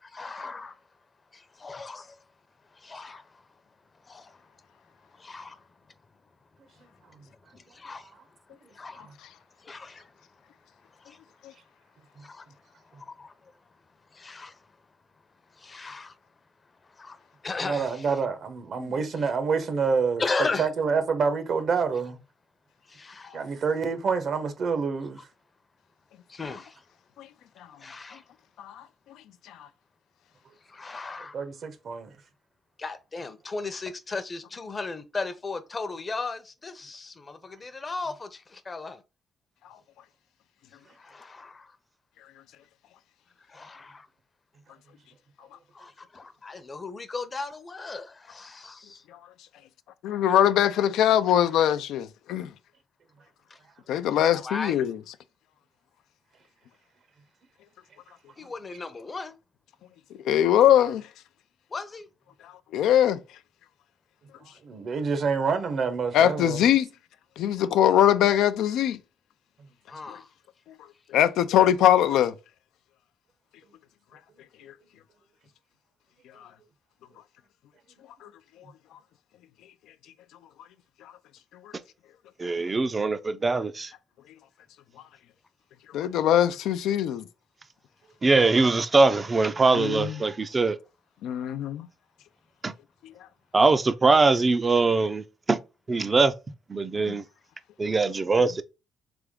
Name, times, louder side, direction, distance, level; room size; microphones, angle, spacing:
voice 1, 0.0-0.8 1.3-2.2 2.7-3.4 4.0-4.5 5.1-5.6 7.5-8.1 8.7-9.1 9.6-10.1 11.0-11.2 12.2-12.5 12.9-13.5 14.1-14.6 15.5-16.2 16.8-18.2 19.2-19.8 20.2-20.7 22.9-23.4 26.3-26.8 27.8-28.2 30.7-31.4 32.8-39.0 40.9-41.8 43.5-44.1 45.7-49.0 51.4-51.5 53.5-53.6 54.3-54.7 58.4-59.4 61.7-62.1 69.9-70.3, left 3 dB, 30° left, 0.6 m, -36 dB
voice 2, 17.6-20.2 20.6-22.2 23.3-25.2 31.3-32.1 64.6-66.7, right 5 dB, 60° right, 0.9 m, -27 dB
voice 3, 50.0-52.5 53.9-55.0 60.3-61.0 62.7-63.2 66.1-66.9 67.4-69.0 70.1-70.2 71.1-72.3 78.2-78.3 85.9-87.2 89.7-90.2 91.2-91.9 93.0-93.1 97.1-97.2, left 10 dB, 85° left, 0.4 m, -22 dB
voice 4, 82.4-83.9 88.2-90.8 92.6-92.7 93.5-95.2 95.5-95.6 95.9-96.3 96.7-97.2 97.8-98.6, right 3 dB, 30° right, 0.5 m, -22 dB
3.5 x 3.5 x 3.6 m
cardioid pair, 90°, 0 cm